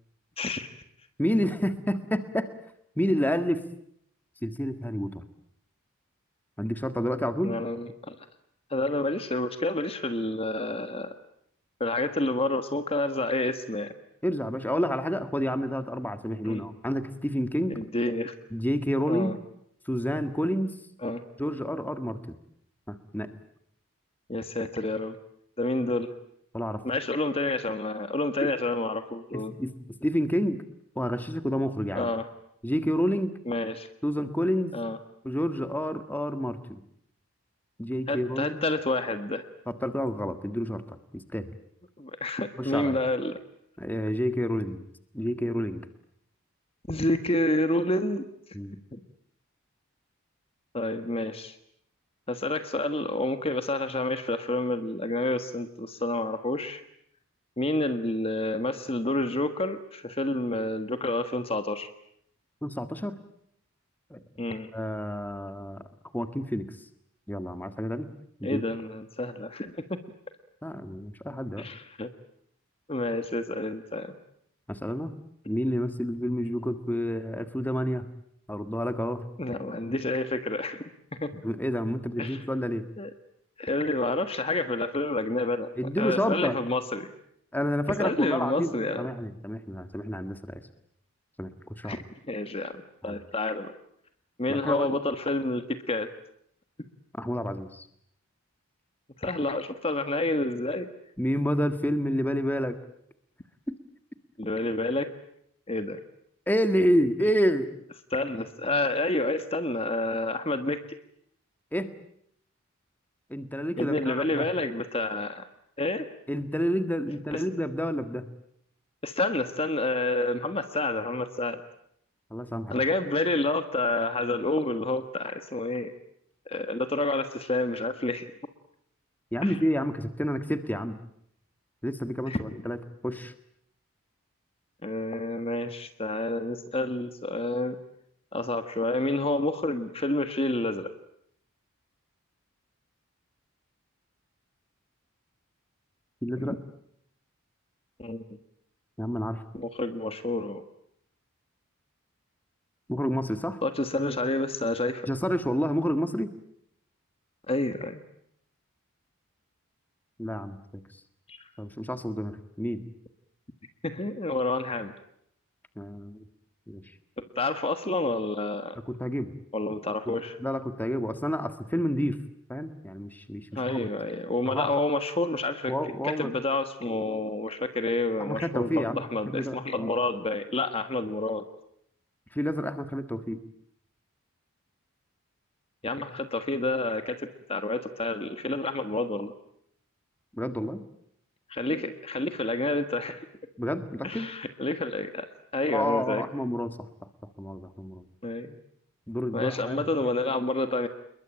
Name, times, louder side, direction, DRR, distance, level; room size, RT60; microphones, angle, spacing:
voice 1, 0.4-0.7 7.4-8.2 8.7-11.1 11.8-13.9 16.4-16.6 17.8-18.3 19.1-19.3 21.0-21.2 24.3-25.2 25.6-26.1 26.8-29.5 31.9-32.3 33.4-33.9 34.7-35.0 38.1-39.5 42.0-43.4 46.9-48.2 48.9-49.0 50.7-51.6 52.3-56.8 57.6-61.9 64.4-64.7 68.4-70.0 71.6-72.1 72.9-74.1 79.4-80.8 81.2-81.3 82.2-82.5 83.0-83.1 83.6-85.7 86.0-87.1 88.0-89.0 91.8-92.0 92.3-93.7 94.4-96.1 99.2-100.9 104.4-105.1 105.7-106.0 108.1-110.8 113.8-115.4 115.8-116.1 117.3-117.4 119.0-121.6 122.7-125.9 126.5-128.3 129.4-129.5 132.3-132.4 134.8-137.8 138.3-140.9 146.4-146.6 148.0-148.2 149.5-150.6 153.6-155.1 157.5-158.0 161.3-161.4 163.8-164.9 167.3-168.7 169.5-170.4 173.5-175.7 176.0-181.4 185.8-189.3 191.5-193.2 194.0-195.3 195.5-196.2 198.2-198.6 199.3-200.9, left 2 dB, 25° left, 9 dB, 1.4 m, -29 dB
voice 2, 1.2-2.5 3.0-3.6 4.4-5.2 6.6-7.6 14.2-17.8 18.5-19.3 19.8-20.7 21.4-22.2 22.9-23.4 26.5-26.8 28.4-28.5 29.3-29.7 30.0-30.6 30.9-32.1 32.6-33.3 34.0-34.8 35.2-36.8 37.8-38.6 39.7-40.8 41.1-41.5 42.6-43.0 43.8-44.8 45.1-45.8 48.5-48.8 62.6-63.2 64.1-64.2 64.7-65.8 66.1-66.7 67.3-68.1 68.4-68.6 70.6-71.7 74.7-75.1 75.4-78.1 78.5-79.2 81.4-82.8 85.8-86.6 87.5-90.6 91.4-91.5 91.8-92.0 93.0-93.2 94.5-95.0 97.1-97.9 101.2-102.8 103.7-103.8 106.5-107.7 111.7-111.9 113.3-114.5 116.3-118.3 122.3-122.7 129.3-131.0 131.8-133.3 146.2-146.6 149.0-149.4 152.9-153.6 155.1-156.3 160.2-160.8 161.6-162.8 165.8-166.2 166.7-166.8 168.9-169.3 170.1-170.2 170.4-172.2 172.5-173.9 174.5-174.7 175.7-176.3 178.2-179.9 182.3-183.4 190.3-190.8 193.6-194.3 195.7-196.8 197.4-198.0 199.1-200.1, equal, 10° left, 9 dB, 1.6 m, -29 dB
28.0 x 22.0 x 8.8 m, 0.70 s
head